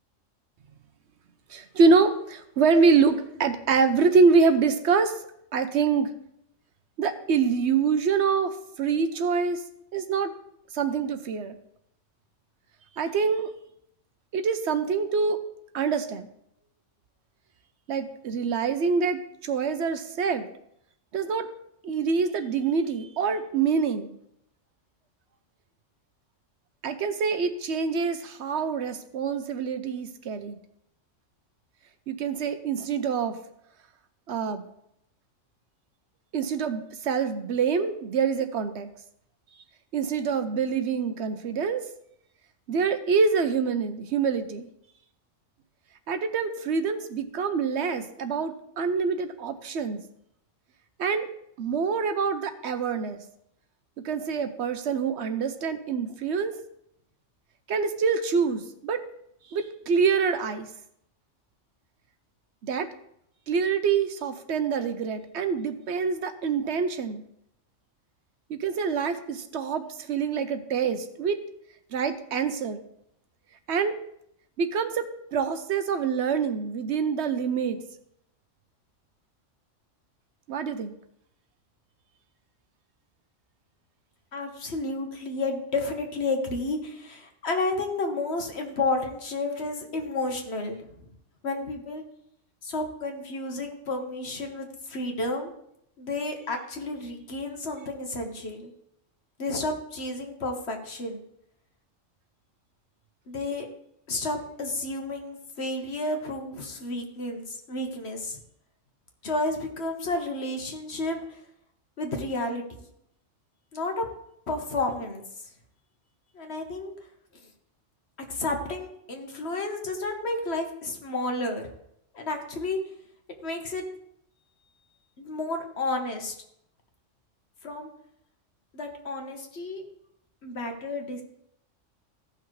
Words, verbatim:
You know, when we look at everything we have discussed, I think the illusion of free choice is not something to fear. I think it is something to understand. Like realizing that choices are saved does not erase the dignity or meaning. I can say it changes how responsibility is carried. You can say instead of uh, instead of self blame, there is a context. Instead of believing confidence, there is a human humility. At a time, freedoms become less about unlimited options and more about the awareness. You can say a person who understands influence can still choose, but with clearer eyes. That clarity softens the regret and depends the intention. You can say life stops feeling like a test with right answer and becomes a process of learning within the limits. What do you think? Absolutely, I definitely agree. And I think the most important shift is emotional. When people stop confusing permission with freedom, they actually regain something essential. They stop chasing perfection. They stop assuming failure proves weakness. weakness. Choice becomes a relationship with reality, not a performance. And I think accepting influence does not make life smaller, and actually, it makes it more honest. From that honesty, better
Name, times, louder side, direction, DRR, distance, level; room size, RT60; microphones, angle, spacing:
voice 1, 1.5-5.2 5.5-6.1 7.0-9.6 9.9-10.3 10.7-11.6 13.0-13.5 14.3-15.4 15.7-16.3 17.9-20.5 21.1-21.5 21.8-24.1 26.8-30.6 32.1-33.4 34.3-34.6 36.3-38.9 39.9-41.8 42.7-44.7 46.1-50.0 51.0-51.3 51.6-53.2 54.0-56.6 57.7-59.0 59.5-60.7 62.6-62.9 63.5-67.2 68.5-71.4 71.9-72.8 73.7-74.0 74.6-77.8 80.5-80.9, right 5 dB, 65° right, 9 dB, 0.9 m, -25 dB
voice 2, 84.3-91.1 91.4-92.0 92.6-95.5 96.0-98.7 99.4-101.2 103.3-103.7 104.1-108.4 109.2-111.4 112.0-112.9 113.7-114.1 114.5-115.2 116.3-116.9 118.2-121.7 122.1-122.8 123.4-123.8 125.2-126.3 127.6-127.9 128.7-129.8 130.4-131.2, left 2 dB, 60° left, 3 dB, 1.4 m, -31 dB
15.5 x 5.8 x 3.1 m, 0.74 s
omnidirectional pair, 1.3 m